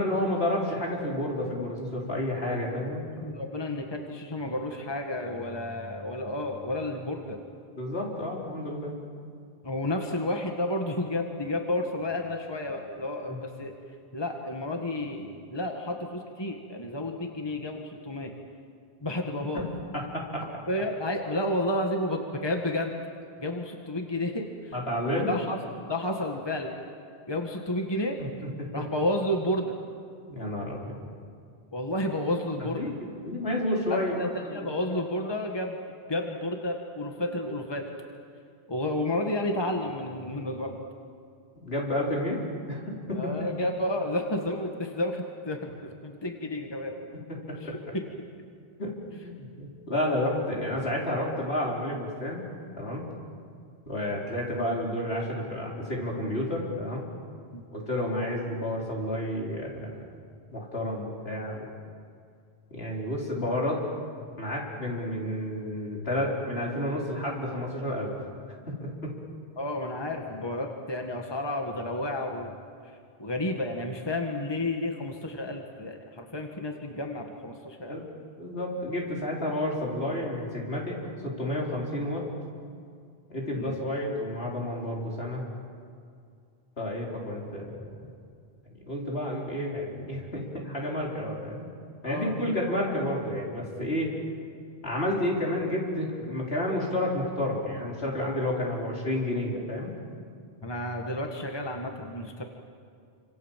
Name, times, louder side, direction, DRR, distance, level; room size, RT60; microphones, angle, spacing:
voice 1, 0.0-3.3 7.8-9.0 13.2-13.4 19.9-20.4 24.7-25.3 28.2-28.3 28.6-28.8 30.3-31.1 32.8-35.0 41.6-42.4 42.7-43.3 47.3-47.7 48.8-48.9 49.2-52.4 52.8-53.1 53.9-57.0 57.7-60.1 60.5-61.7 62.7-63.8 64.4-68.1 68.7-69.1 77.9-78.1 78.4-82.2 83.3-85.4 86.8-88.0 88.9-91.7 92.0-94.1 94.8-99.9, left 1 dB, 70° left, -3 dB, 5.1 m, -30 dB
voice 2, 3.2-7.4 9.6-13.7 14.1-18.3 19.0-19.6 20.4-22.9 23.4-24.8 25.0-25.6 25.9-26.7 27.3-28.2 28.7-29.7 31.7-32.8 33.9-35.8 36.1-37.9 38.7-40.8 43.1-46.9 47.6-47.7 57.5-57.6 69.6-72.5 73.2-78.0 83.6-83.8 92.0-92.5 92.8-92.9 100.6-102.5, left 1 dB, 25° left, 2 dB, 1.9 m, -31 dB
28.0 x 26.5 x 7.6 m, 2.3 s
omnidirectional pair, 1.1 m